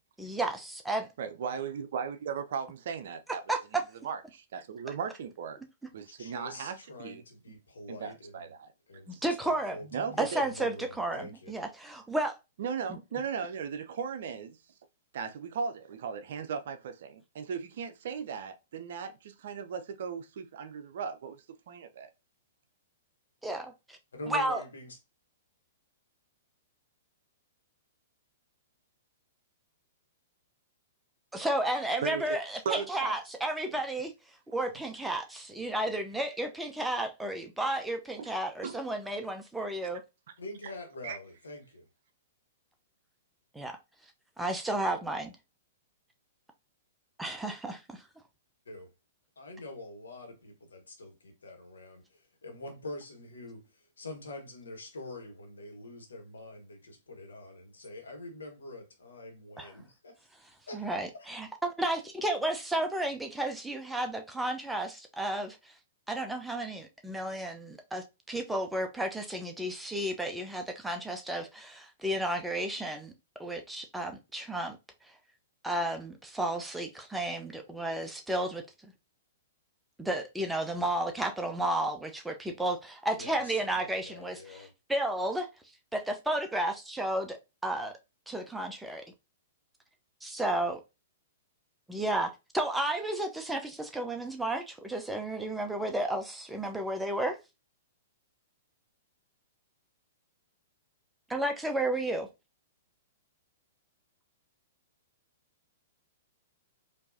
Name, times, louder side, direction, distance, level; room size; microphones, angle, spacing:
voice 1, 0.2-1.1 3.5-3.8 9.1-9.8 10.2-12.4 23.4-24.0 24.3-24.6 31.3-34.1 34.5-40.0 43.5-43.7 44.4-45.3 47.2-48.0 59.6-59.7 60.7-65.7 66.1-73.1 73.4-74.8 75.6-78.6 80.0-85.5 85.9-87.4 87.6-87.9 88.3-89.0 90.2-90.8 91.9-97.4 101.3-102.3, right 1 dB, 5° right, 0.6 m, -32 dB
voice 2, 1.2-3.4 4.0-5.6 5.9-7.2 7.9-8.7 9.1-9.2 9.9-10.4 12.6-14.6 15.1-22.1 32.0-32.4 32.6-33.2 33.7-33.8 38.2-38.3 38.6-38.8 39.8-39.9 41.0-41.2, right 6 dB, 55° right, 0.5 m, -37 dB
voice 3, 6.1-8.5 8.9-11.6 24.1-25.0 40.4-41.9 48.6-48.9 49.4-60.2 60.7-61.3 83.1-84.7, left 2 dB, 70° left, 1.3 m, -45 dB
4.6 x 2.6 x 2.6 m
figure-of-eight pair, 110°, 0 cm